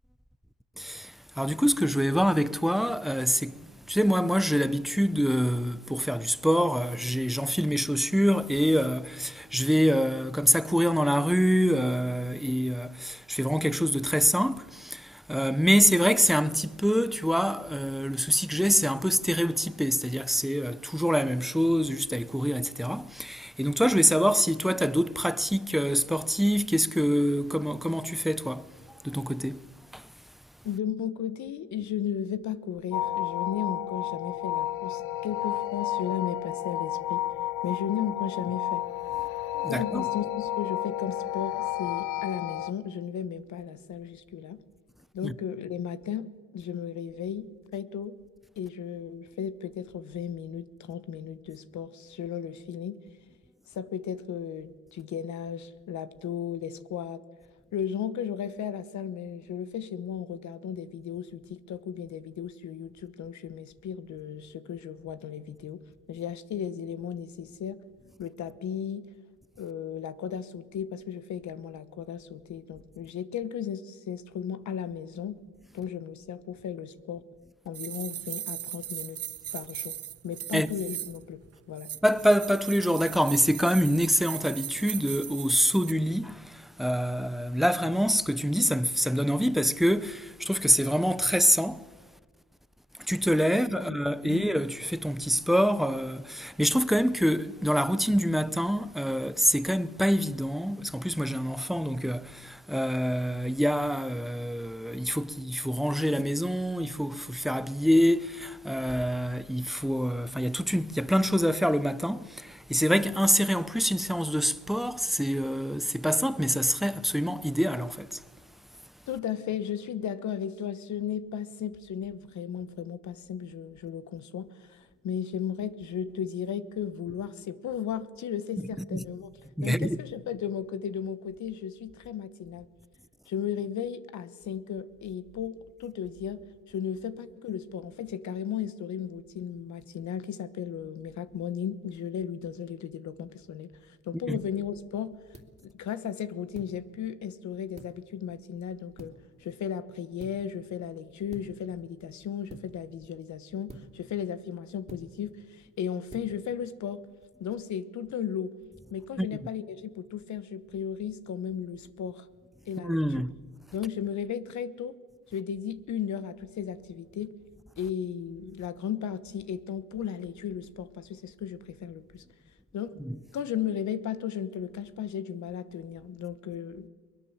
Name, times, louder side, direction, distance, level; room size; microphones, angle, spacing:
voice 1, 0.8-28.7 29.0-29.7 29.9-30.1 39.6-40.0 45.2-45.3 80.5-80.7 82.0-91.9 93.0-118.2 128.9-129.1 129.6-130.0 144.3-144.4 159.2-159.3 162.8-163.3 173.1-173.2, equal, ahead, 0.8 m, -26 dB
voice 2, 30.6-37.2 37.6-38.8 39.7-44.6 45.1-48.1 48.6-53.0 53.7-57.2 57.7-67.8 68.2-69.1 69.6-75.4 75.7-77.2 77.6-79.2 79.5-80.0 80.2-81.4 81.7-81.9 94.2-94.4 119.1-129.3 129.6-132.7 133.3-145.2 145.6-157.0 157.4-158.6 158.9-162.3 162.7-163.2 163.7-164.9 165.3-167.3 167.8-172.2 172.7-173.0 173.3-176.9, left 8 dB, 70° left, 1.3 m, -35 dB
sound 1, 32.9-42.7, left 14 dB, 85° left, 0.9 m, -31 dB
sound 2, 77.7-81.2 81.8-85.9, right 11 dB, 55° right, 0.7 m, -38 dB
sound 3, 144.8-157.6, right 1 dB, 20° right, 3.0 m, -53 dB
22.5 x 21.0 x 7.3 m
cardioid pair, 90°, 30 cm